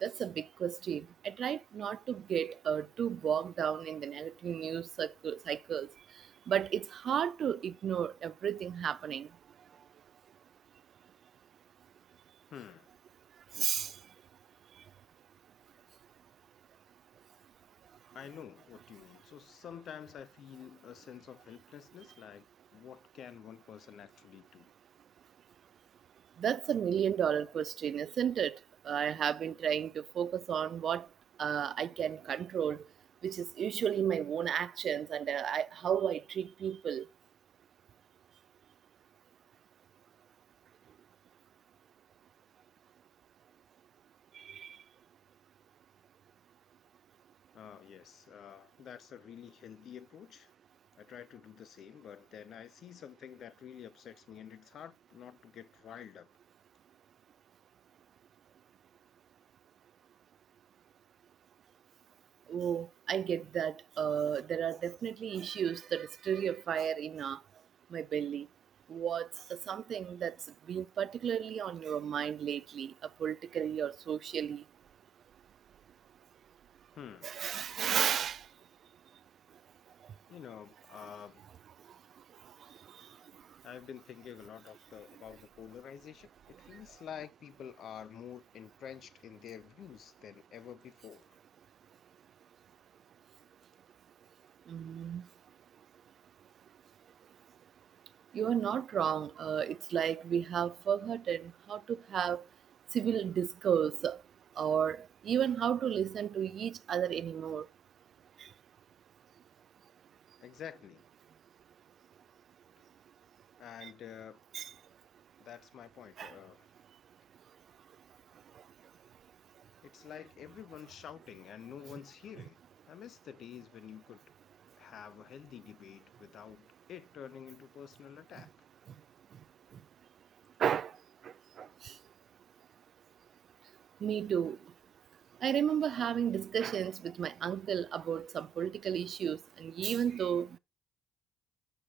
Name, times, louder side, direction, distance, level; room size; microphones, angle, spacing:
voice 1, 0.0-5.9 6.5-9.3 13.6-13.9 26.4-28.6 28.8-31.1 31.4-32.8 33.2-37.1 44.4-44.8 62.5-67.4 67.9-68.5 68.9-70.3 70.7-72.9 73.2-74.6 77.2-78.4 94.7-95.2 98.3-102.4 102.9-104.2 104.6-107.7 113.8-113.9 114.5-114.7 116.2-116.3 130.6-130.9 131.2-131.3 131.6-131.9 134.0-134.6 135.4-140.5, right 8 dB, 60° right, 0.4 m, -33 dB
voice 2, 12.5-12.9 18.1-24.7 47.5-50.5 51.0-56.3 76.9-77.4 80.3-81.5 83.6-91.4 110.4-111.1 113.6-114.4 115.4-116.7 119.8-122.6 122.9-124.2 124.8-128.5, left 9 dB, 60° left, 0.6 m, -49 dB
6.6 x 6.0 x 4.1 m
hypercardioid pair, 55°, 0 cm